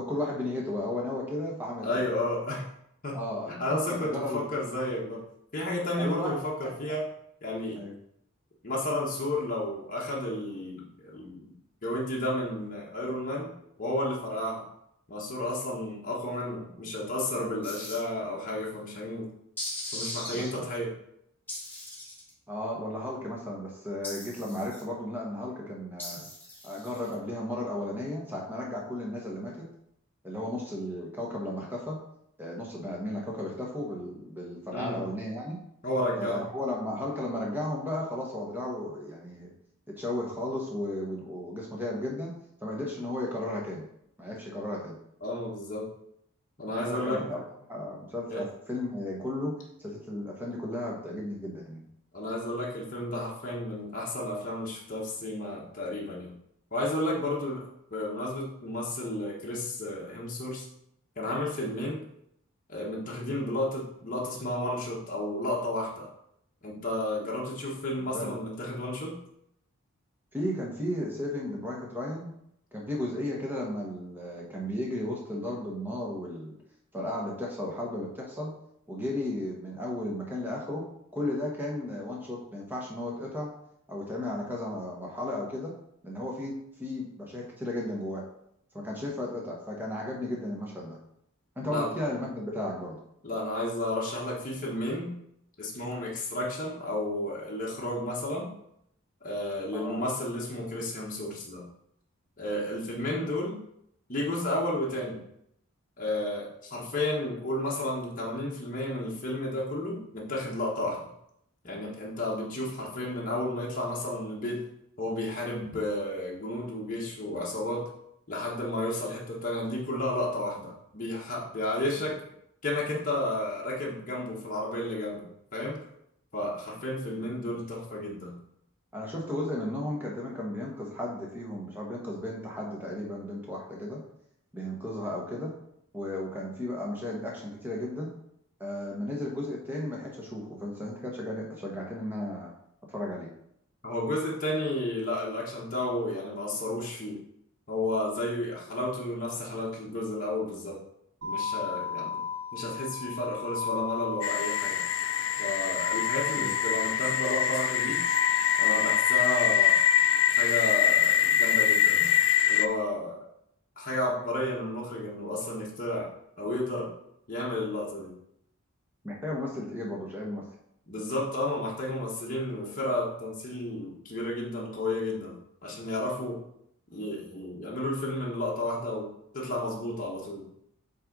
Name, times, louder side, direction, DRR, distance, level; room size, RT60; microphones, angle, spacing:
voice 1, 0.0-2.0 3.1-3.5 4.0-4.4 6.0-6.3 6.6-6.7 7.8-7.9 20.3-20.7 22.5-26.2 26.6-29.7 30.2-32.0 32.4-35.6 36.1-39.5 40.0-43.9 44.2-44.9 46.9-47.4 47.7-51.8 68.1-68.4 70.3-72.3 72.7-76.6 76.9-78.5 78.9-80.8 81.1-83.5 83.9-85.8 86.0-88.2 88.7-91.0 91.5-93.0 99.7-100.0 127.1-127.6 128.9-134.0 134.5-135.5 135.9-138.1 138.6-142.5 142.9-143.3 156.3-156.5 169.0-170.4, left 1 dB, 10° right, -3 dB, 1.4 m, -34 dB
voice 2, 1.8-2.7 3.0-3.2 3.5-5.2 5.5-7.1 7.4-7.8 8.6-11.5 11.8-14.7 15.1-19.3 19.9-20.9 34.7-35.0 35.8-36.5 45.2-45.9 46.6-47.3 48.3-48.5 52.1-56.3 56.7-60.7 61.2-62.0 62.7-66.1 66.6-69.2 91.7-91.9 93.2-95.2 95.6-98.5 99.2-101.7 102.4-103.6 104.1-105.3 106.0-111.1 111.6-114.7 115.0-117.9 118.3-122.2 122.6-125.8 126.3-128.4 143.8-147.2 147.7-150.8 151.2-152.2 152.5-154.8 155.4-158.1 158.6-159.8 160.3-162.2 162.5-163.2 163.8-166.1 166.4-166.9 167.3-168.2 170.9-176.4 176.9-180.5, left 1 dB, 40° left, -4 dB, 1.1 m, -32 dB
sound 1, 17.6-18.0 19.6-20.5 21.5-22.3 24.0-24.8 26.0-27.1, left 1 dB, 10° left, 1.3 m, -39 dB
sound 2, 151.2-160.2, left 6 dB, 55° right, 0.7 m, -35 dB
sound 3, 154.2-162.7, left 10 dB, 65° left, 0.4 m, -24 dB
7.7 x 3.4 x 3.9 m, 0.74 s
head